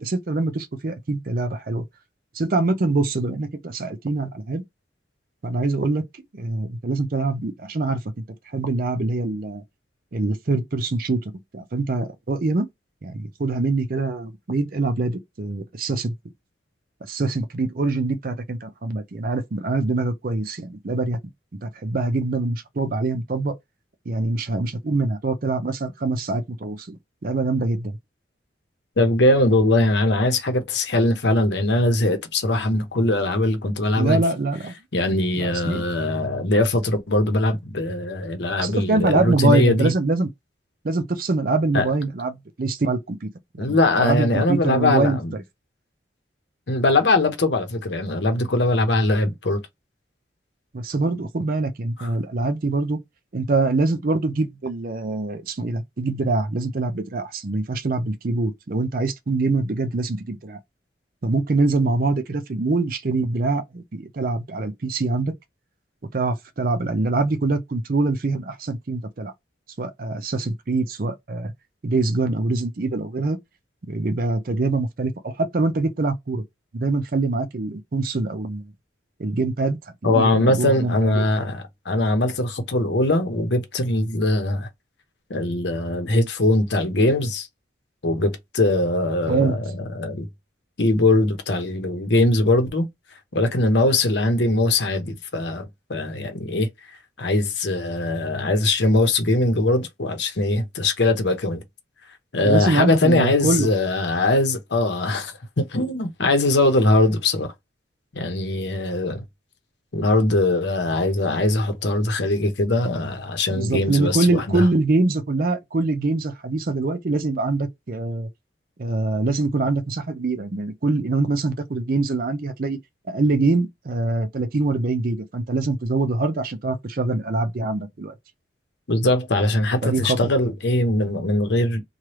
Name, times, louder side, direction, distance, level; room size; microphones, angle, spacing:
voice 1, 0.0-1.8 2.3-4.6 5.4-6.0 6.3-8.0 8.5-9.6 10.1-11.2 11.5-12.7 13.0-16.1 17.1-21.2 21.6-23.6 24.1-28.0 34.0-34.7 35.3-35.9 38.6-40.3 40.8-45.4 50.7-53.0 53.3-60.6 61.2-65.3 66.1-69.3 69.8-71.5 71.8-73.4 73.9-76.4 76.7-78.7 79.2-79.8 80.0-81.2 89.3-89.6 102.4-103.7 113.5-118.3 118.8-122.8 123.1-128.1 129.8-130.2, right 3 dB, 50° right, 0.5 m, -24 dB
voice 2, 29.0-34.2 34.9-39.9 41.7-41.9 43.6-45.4 46.7-49.6 52.0-52.1 80.0-84.7 85.3-87.5 88.0-90.3 90.8-92.9 93.3-96.7 97.2-101.6 102.3-107.5 108.1-109.2 109.9-114.6 128.9-131.8, left 2 dB, 70° left, 0.8 m, -21 dB
3.2 x 2.3 x 3.0 m
head